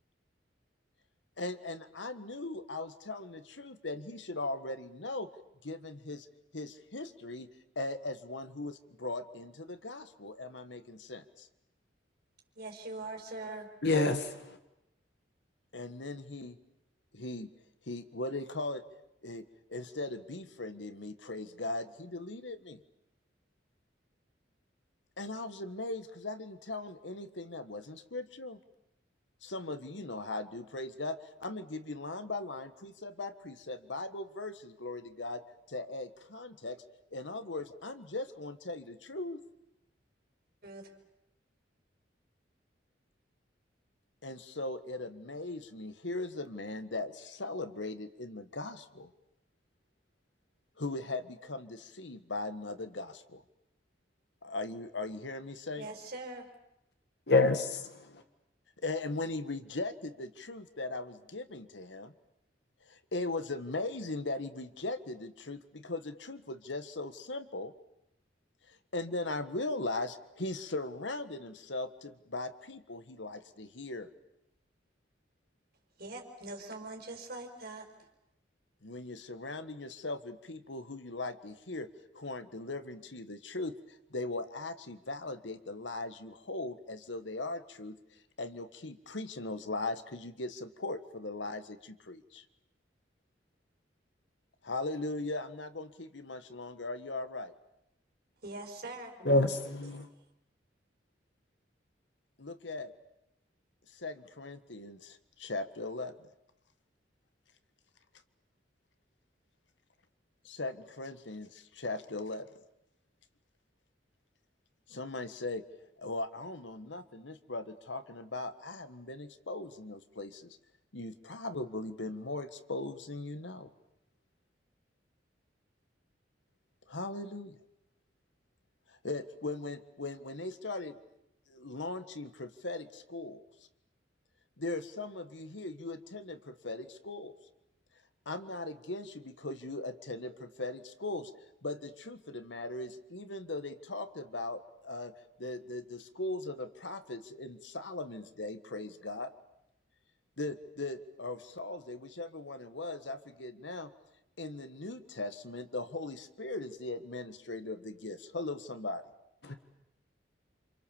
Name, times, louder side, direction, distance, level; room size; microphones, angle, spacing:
voice 1, 1.4-5.3 5.6-6.3 6.5-7.5 7.7-11.5 15.7-16.6 17.1-17.5 17.9-18.8 19.2-19.4 19.7-22.8 25.2-28.6 29.4-35.4 35.7-36.8 37.1-39.4 44.2-49.1 50.8-53.4 54.4-55.8 58.8-62.1 62.8-67.7 68.7-74.1 78.8-81.9 82.1-88.0 88.4-92.4 94.6-97.5 102.4-102.9 103.9-106.1 110.4-112.5 114.9-115.6 116.0-120.6 120.9-123.7 126.9-127.6 128.9-131.0 131.5-133.4 134.6-137.3 138.2-141.3 141.6-145.1 145.4-149.3 150.4-153.9 154.4-159.0, left 2 dB, 80° left, 1.6 m, -39 dB
voice 2, 12.5-13.7 40.6-40.9 55.8-56.4 76.0-77.9 98.4-99.3, right 2 dB, 60° right, 5.0 m, -42 dB
voice 3, 13.8-14.3 57.3-57.6 99.3-100.1 159.5-159.6, left 2 dB, 65° left, 1.8 m, -26 dB
28.5 x 27.0 x 7.2 m
head